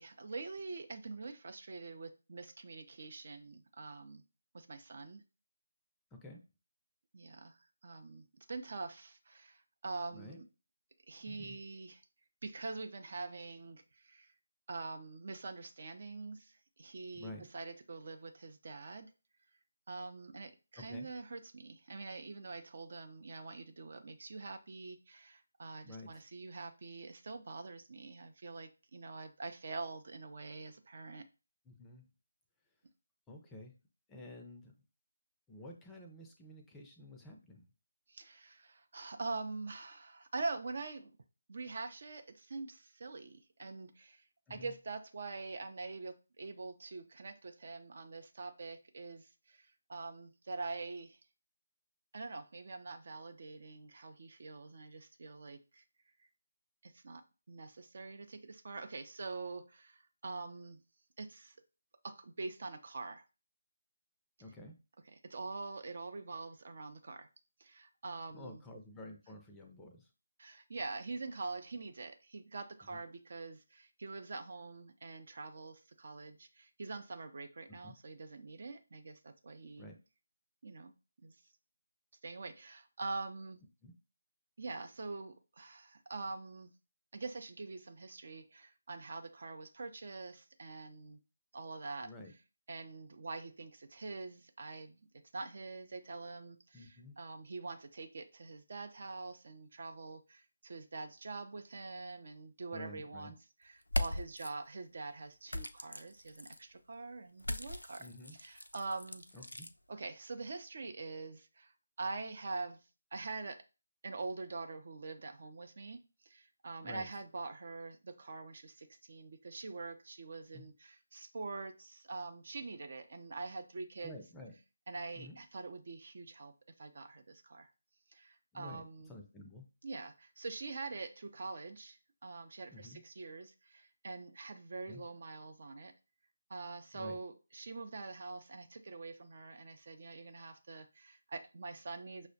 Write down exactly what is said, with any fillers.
Lately, I've been really frustrated with miscommunication um, with my son. Okay. Yeah, um, it's been tough. Right. Um, Mhm. he, because we've been having um, misunderstandings, he Right. decided to go live with his dad. Um, and it kind Okay. of hurts me. I mean, I, even though I told him, you know, I want you to do what makes you happy. Uh, I just want to Right. see you happy. It still bothers me. I feel like, you know, I, I failed in a way as a parent. Mhm. Okay. And what kind of miscommunication was happening? Um, I don't know, when I rehash it, it seems silly, and I guess Mhm. that's why I'm not able able to connect with him on this topic is, um, that I I don't know, maybe I'm not validating how he feels, and I just feel like it's not necessary to take it this far. Okay, so, um, it's a c based on a car. Okay. Okay, it's all it all revolves around the car. Well, Um cars are very important for young boys. Yeah, he's in college, he needs it. He got the Mhm. car because he lives at home and travels to college. He's on summer break right now, Mhm. so he doesn't need it, and I guess that's why he, Right. you know, is staying away. Um, Mhm. yeah, so, um, I guess I should give you some history on how the car was purchased and all of that, Right. and why he thinks it's his. I It's not his, I tell him. Mhm. Um, he wants to take it to his dad's house and travel to his dad's job with him and do whatever he Right, right. wants while his job his dad has two cars. He has an extra car and his work car. Mhm. Um, Okay. okay, so the history is I have I had a, an older daughter who lived at home with me. Um, and I Right. had bought her the car when she was sixteen because she worked, she was Mhm. in sports, um, she needed it, and I had three Right, kids, right. and I Mhm. thought it would be a huge help if I got her this car. Right. It's Um, understandable. yeah, so she had it through college, um, she had it for Mhm. six years and had very Okay. low miles on it. Uh, Right. so she moved out of the house and I took it away from her and I said, "You know, you're gonna have to I my son needs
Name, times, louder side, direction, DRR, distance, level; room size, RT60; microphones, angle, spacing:
voice 1, 0.0-4.2 4.5-5.2 7.1-7.6 7.8-10.5 11.1-12.0 12.4-14.3 14.7-19.1 19.9-31.3 38.1-41.1 41.5-44.2 44.5-51.2 52.1-55.8 56.2-56.3 56.8-60.8 61.2-61.5 62.0-63.2 65.0-67.3 67.6-68.7 70.4-79.8 80.6-80.9 81.2-81.3 82.2-83.6 84.6-86.7 87.1-91.2 91.5-92.4 92.7-95.0 95.3-109.2 109.9-112.8 113.1-113.6 114.0-118.7 119.0-127.7 128.1-129.1 129.8-135.9 136.5-142.3, right 3 dB, 50° right, 7 dB, 0.5 m, -45 dB
voice 2, 6.1-6.4 10.1-10.4 11.3-11.6 17.1-17.5 20.9-21.1 25.8-26.2 31.7-32.1 33.3-33.7 34.1-34.7 35.5-37.6 44.5-44.7 64.4-64.8 68.3-70.1 77.8-77.9 79.8-80.0 83.8-83.9 92.0-92.3 96.7-97.1 102.7-103.3 108.0-108.3 109.3-109.7 116.8-117.1 120.5-120.7 124.0-124.5 125.1-125.4 128.5-129.6 132.7-133.0 134.9-135.0 136.9-137.2, left 1 dB, 10° left, 2 dB, 0.5 m, -50 dB
sound 1, 103.8-104.5 105.5-106.6 107.4-109.7, left 1 dB, 75° left, 0.4 m, -39 dB
6.0 x 2.0 x 2.7 m, 0.31 s
figure-of-eight pair, 155°, 0 cm